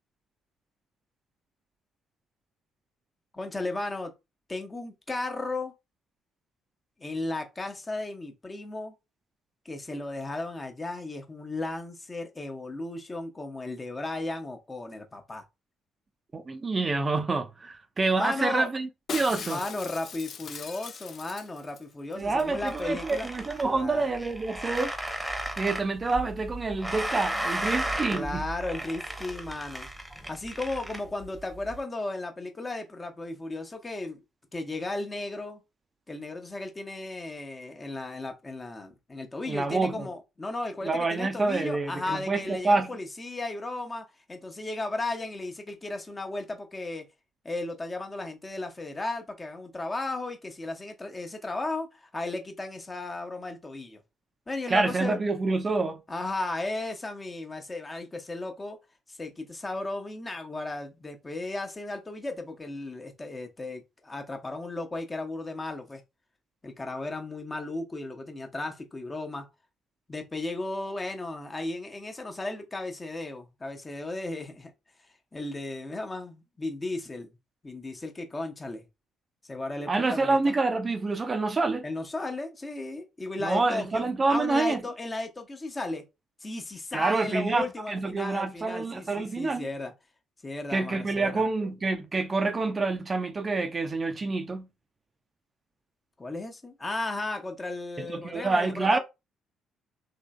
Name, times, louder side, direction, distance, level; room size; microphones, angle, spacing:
voice 1, 3.3-4.1 4.5-5.7 7.0-8.9 9.6-15.4 18.1-18.7 19.3-23.3 23.6-24.1 28.1-29.9 30.3-34.2 34.5-35.6 36.1-47.1 47.4-54.0 54.5-55.2 56.1-58.8 59.1-66.0 66.6-69.5 70.1-74.7 75.3-77.3 77.6-78.8 79.5-80.6 81.8-86.0 86.4-89.9 90.4-91.4 96.2-99.0, left 2 dB, 25° left, 0.8 m, -35 dB
voice 2, 16.3-19.6 22.2-24.9 25.6-28.4 39.5-40.1 40.8-42.9 54.7-56.0 79.9-81.8 83.4-84.8 86.9-89.7 90.7-94.7 98.1-99.0, right 3 dB, 30° right, 0.5 m, -27 dB
Shatter, 19.1-21.8 22.1-22.2 22.4-22.8 23.1-23.2, left 7 dB, 45° left, 0.3 m, -40 dB
sound 1, 22.2-31.8, right 1 dB, 5° right, 0.9 m, -35 dB
3.7 x 3.1 x 2.3 m
figure-of-eight pair, 45°, 0 cm